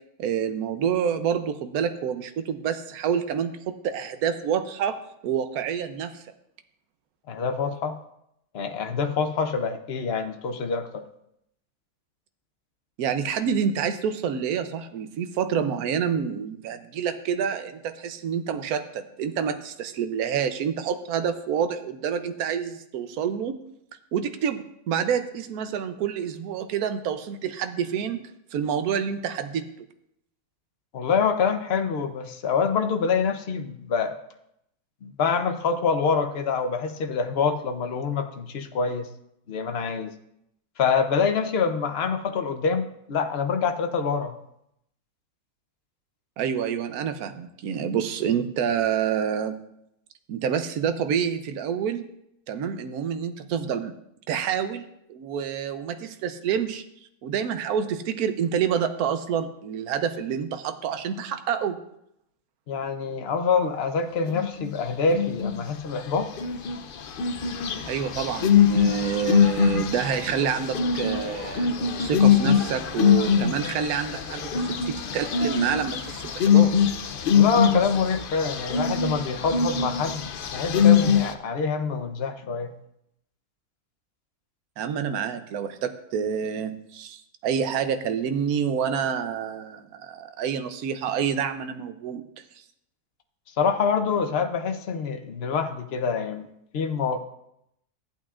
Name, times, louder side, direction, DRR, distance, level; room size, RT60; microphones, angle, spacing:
voice 1, 0.2-3.5 3.8-5.0 5.2-6.2 13.0-23.6 24.1-28.2 28.5-29.7 46.4-49.6 50.3-52.1 52.5-53.9 54.3-56.8 57.2-61.8 67.9-71.7 72.0-76.7 84.8-92.2, right 7 dB, 70° right, 9 dB, 1.2 m, -28 dB
voice 2, 7.3-7.9 8.5-11.0 30.9-34.1 35.0-39.1 39.5-40.1 40.8-44.3 62.7-66.3 77.3-82.7 93.6-96.5 96.7-97.2, left 5 dB, 50° left, 7 dB, 0.9 m, -26 dB
sound 1, 64.3-64.7 65.1-65.6 66.2-81.3, left 7 dB, 80° left, 0.4 m, -23 dB
14.5 x 8.6 x 2.5 m, 0.78 s
omnidirectional pair, 1.7 m